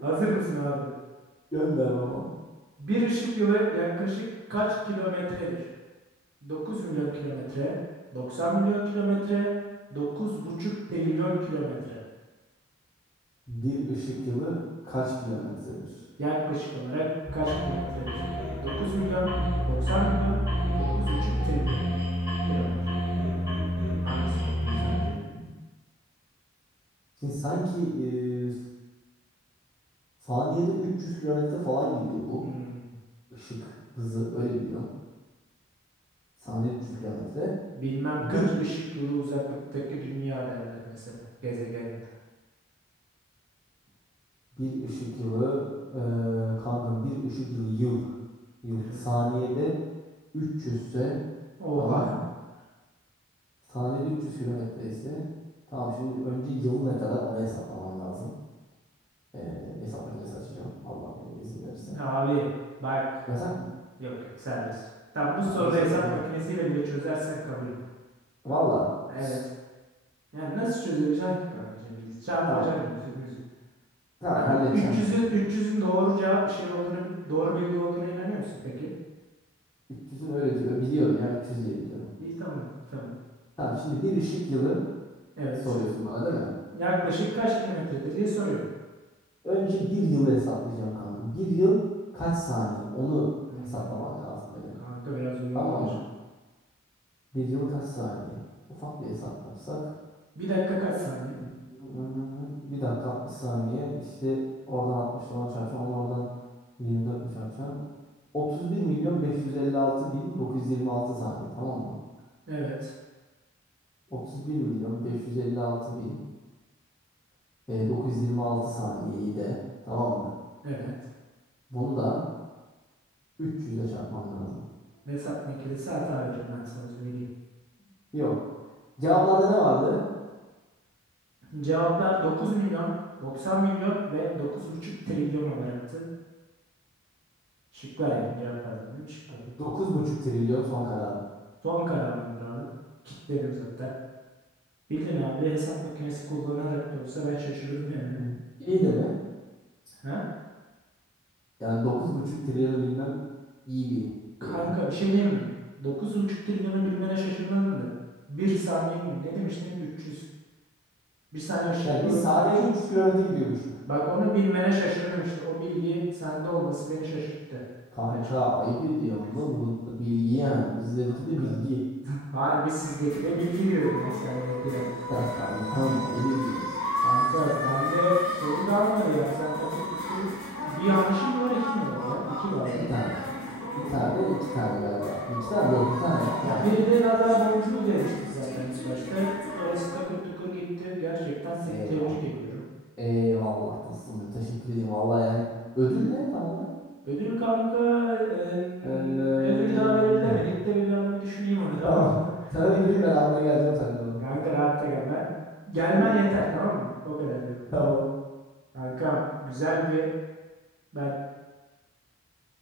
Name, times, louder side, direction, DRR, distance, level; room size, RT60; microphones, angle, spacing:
voice 1, 0.0-0.9 2.8-4.2 4.5-5.6 6.4-7.7 8.1-9.5 9.9-12.0 15.8-17.0 17.3-18.1 18.6-19.3 19.7-20.4 20.8-21.8 22.5-22.8 24.0-25.1 32.4-32.9 37.7-39.4 39.7-42.0 48.8-49.0 51.6-52.1 61.8-62.5 62.8-63.0 64.0-64.8 65.1-67.8 69.1-69.4 70.3-73.4 74.3-78.9 82.2-82.6 82.9-83.1 85.4-85.6 86.7-88.6 93.5-94.0 94.8-95.9 100.4-101.4 112.5-112.9 120.6-120.9 125.1-127.2 131.5-132.9 133.2-136.0 137.7-139.4 141.6-142.7 143.0-143.9 144.9-148.2 150.0-150.2 154.4-155.5 155.8-157.9 158.3-160.2 161.3-162.2 163.9-167.6 168.1-168.2 171.1-171.5 172.1-174.9 177.0-180.3 180.6-183.0 186.4-192.6 197.0-202.3 202.7-202.8 204.2-207.6 208.7-210.1 210.9-211.1, right 1 dB, 55° right, -9 dB, 0.6 m, -28 dB
voice 2, 1.5-2.3 13.5-15.9 24.6-25.5 27.2-28.5 30.3-32.5 33.4-33.6 33.9-34.9 36.4-37.5 38.2-38.6 44.6-48.1 48.6-49.8 50.3-51.2 51.8-52.2 53.7-55.2 55.7-58.3 59.3-62.0 63.3-63.7 65.5-66.1 68.4-68.9 72.5-72.7 74.2-75.3 80.1-82.1 83.6-84.8 85.6-86.5 89.4-91.8 92.1-93.3 93.5-94.7 95.5-96.0 97.3-98.4 98.8-99.9 101.4-104.4 104.7-106.3 106.8-107.8 108.3-111.9 114.1-116.2 117.7-119.6 119.8-120.3 121.7-122.2 123.4-124.6 128.1-128.4 129.0-130.0 139.4-141.2 148.1-148.3 148.6-149.1 151.6-153.2 153.7-154.1 154.4-154.6 161.8-163.6 167.9-171.8 175.1-176.6 182.7-183.2 183.8-186.8 191.6-192.1 193.0-195.4 195.7-196.7 198.8-200.4 201.8-202.2 202.5-204.2 206.0-206.1 207.7-208.1, equal, 15° left, -12 dB, 0.6 m, -28 dB
sound 1, 17.2-25.1, equal, 20° right, 1.1 m, -28 dB
sound 2, 172.8-190.0, left 1 dB, 90° left, 0.6 m, -33 dB
2.7 x 2.3 x 2.5 m, 1.2 s
head